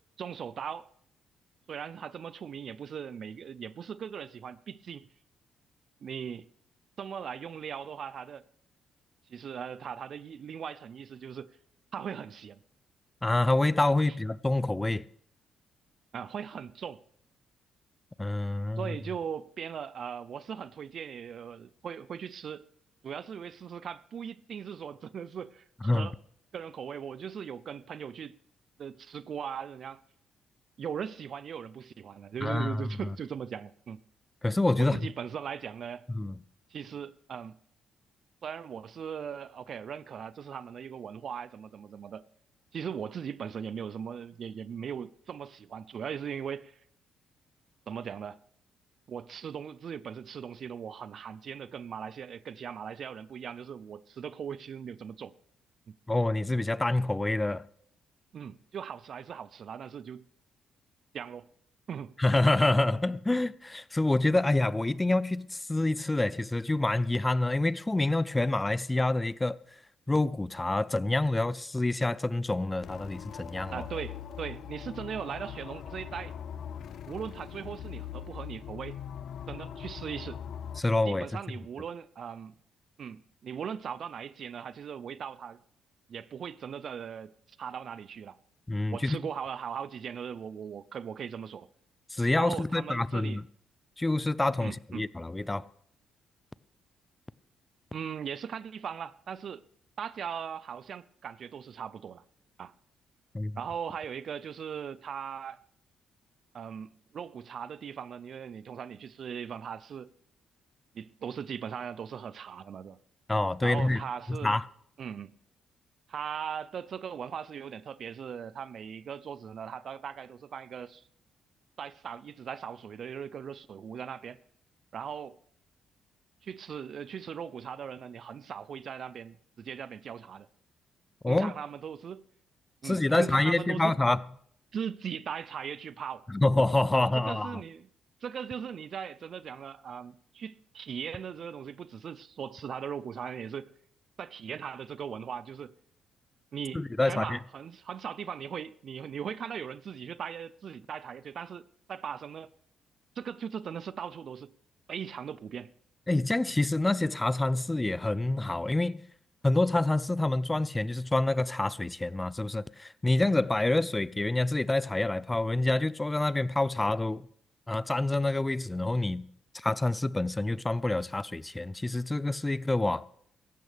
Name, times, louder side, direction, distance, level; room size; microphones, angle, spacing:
voice 1, 0.2-0.9 1.7-5.1 6.0-6.5 7.0-8.4 9.3-11.6 11.9-12.6 16.1-17.0 18.8-22.7 23.0-26.1 26.5-28.4 28.8-30.0 30.8-34.0 34.8-36.0 36.7-37.5 38.4-42.2 42.7-46.8 47.9-48.4 49.1-55.3 58.3-60.2 61.1-61.5 61.9-62.1 73.7-76.3 77.1-79.0 79.5-80.4 81.0-82.5 83.0-85.6 86.1-88.4 88.9-91.7 92.4-93.4 94.6-95.1 97.9-99.6 100.0-102.2 102.6-102.7 103.6-105.6 106.5-110.1 110.9-113.0 113.6-114.6 115.0-115.3 116.1-121.1 121.8-124.4 124.9-125.4 126.4-130.5 131.2-132.2 132.8-134.0 134.7-136.3 136.9-137.9 138.2-143.7 144.2-145.7 146.5-152.5 153.2-154.5 154.9-155.7, right 7 dB, 55° right, 0.4 m, -39 dB
voice 2, 13.2-15.0 18.2-18.9 25.8-26.1 32.4-33.1 34.4-35.0 36.1-36.4 56.1-57.6 62.2-69.6 70.1-73.9 80.8-81.3 88.7-89.2 92.1-93.4 94.0-95.7 103.3-103.6 113.3-114.0 114.3-114.6 131.2-131.5 132.8-134.2 136.3-137.6 146.7-147.4 156.1-159.0 159.4-167.3 167.7-169.3 169.5-173.1, left 2 dB, 15° left, 0.4 m, -27 dB
sound 1, 72.8-80.8, left 9 dB, 65° left, 0.6 m, -41 dB
17.5 x 14.5 x 3.4 m
cardioid pair, 90°, 0 cm